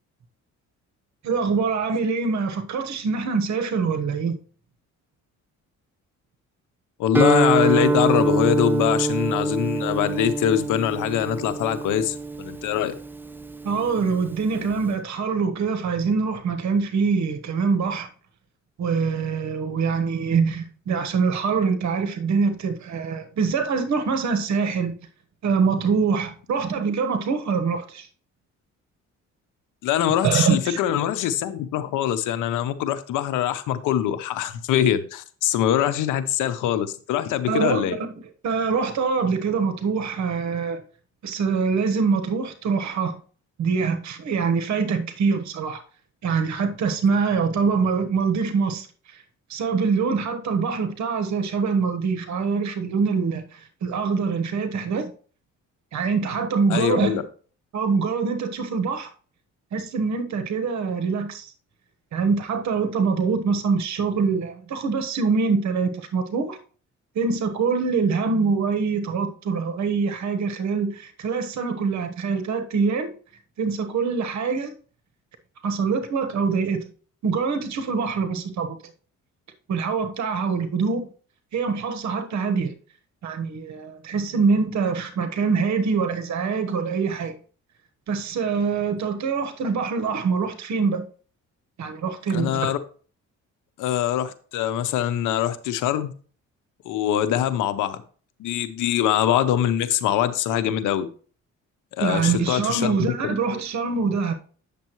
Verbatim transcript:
ايه الاخبار؟ عامل ايه؟ ما فكرتش ان احنا نسافر ولا ايه؟ والله العيد قرب اهو يا دوب بقى عشان عايزين بعد العيد كده باسبوعين ولا حاجه نطلع طلعه كويسه، ولا انت ايه رايك؟ اه، والدنيا كمان بقت حر وكده، فعايزين نروح مكان فيه كمان بحر و... ويعني ده عشان الحر، انت عارف الدنيا بتبقى بالذات عايزين نروح مثلا الساحل. آه، مطروح. رحت قبل كده مطروح ولا ما رحتش؟ لا انا ما رحتش، الفكره انا ما رحتش الساحل بتروح خالص، يعني انا ممكن رحت بحر احمر كله حرفيا. بس ما رحتش ناحيه الساحل خالص. انت رحت قبل كده ولا ايه؟ آه، آه، رحت اه قبل كده مطروح. آه، بس لازم مطروح تروحها. دي هت- يعني فايتك كتير بصراحة. يعني حتى اسمها يعتبر مال- مالديف مصر، بسبب اللون. حتى البحر بتاعها زي شبه المالديف، عارف اللون ال- الأخضر الفاتح ده. يعني أنت حتى ايوه ايوه. مجرد اه مجرد أنت تشوف البحر، تحس إن أنت كده ريلاكس. يعني أنت حتى لو أنت مضغوط مثلا من الشغل، تاخد بس يومين ثلاثة في مطروح، تنسى كل الهم وأي توتر أو أي حاجة خلال خلال السنة كلها. تخيل تلات أيام تنسى كل حاجة حصلت لك أو ضايقتك، مجرد أنت تشوف البحر بس طبعا، والهواء بتاعها والهدوء. هي محافظة حتى هادية، يعني آه، تحس إن أنت في مكان هادي، ولا إزعاج ولا أي حاجة. بس آه، أنت قلت لي رحت البحر الأحمر، رحت فين بقى؟ يعني رحت ال... انا ر- آه، رحت آه، مثلا رحت شرم ودهب مع بعض. دي دي مع بعض، هم الميكس مع بعض الصراحه جامد قوي. آه، يعني طلعت في شرم شرم. ودهب، رحت شرم ودهب.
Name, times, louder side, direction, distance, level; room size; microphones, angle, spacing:
voice 1, 1.2-4.4 13.6-18.1 18.8-24.9 25.4-28.1 30.2-30.8 37.5-38.1 38.4-40.8 41.2-43.2 43.6-45.8 46.2-49.2 49.5-55.1 55.9-57.2 57.7-59.1 59.7-61.5 62.1-66.6 67.1-73.1 73.6-74.7 75.6-76.9 77.2-78.8 79.7-81.1 81.5-82.7 83.2-87.3 88.1-91.1 91.8-92.6 102.0-104.3, right 5 dB, 70° right, 1.2 m, -24 dB
voice 2, 7.0-13.0 29.8-38.0 56.7-57.2 92.3-92.8 93.8-96.1 96.8-98.0 98.4-101.1 101.9-102.9, left 10 dB, 90° left, 0.8 m, -23 dB
Guitar, 7.1-14.9, right 3 dB, 5° right, 0.6 m, -25 dB
8.4 x 6.8 x 3.0 m
cardioid pair, 90°, 30 cm